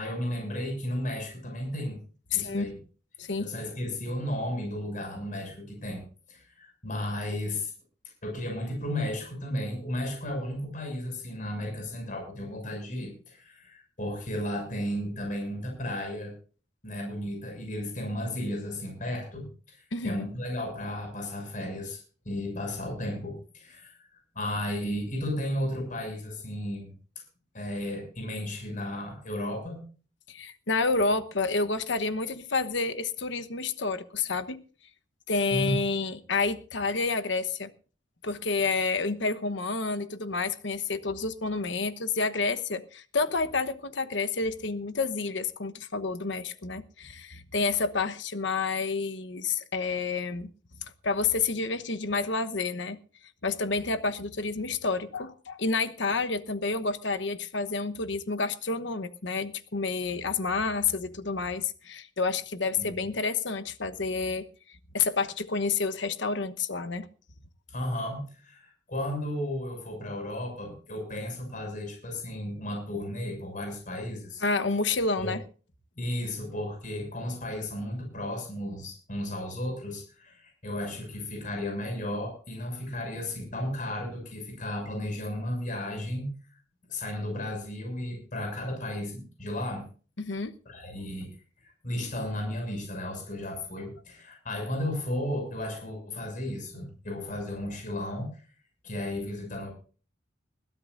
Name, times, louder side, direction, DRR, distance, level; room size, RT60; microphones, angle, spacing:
voice 1, 0.0-2.0 2.3-2.8 3.4-6.0 6.3-7.7 8.2-16.3 16.8-24.1 24.3-26.9 27.5-29.8 35.5-35.7 62.8-63.0 67.7-74.4 75.2-75.4 76.0-86.3 86.9-89.9 90.6-91.3 91.6-98.3 98.8-99.7, left 1 dB, 40° left, 2 dB, 6.6 m, -34 dB
voice 2, 2.3-2.7 3.2-3.5 19.9-20.3 30.3-34.6 35.3-37.7 38.2-50.5 51.0-53.0 53.4-67.1 74.4-75.4 90.2-90.5, left 4 dB, 70° left, 10 dB, 1.1 m, -29 dB
21.0 x 14.5 x 2.6 m, 0.38 s
head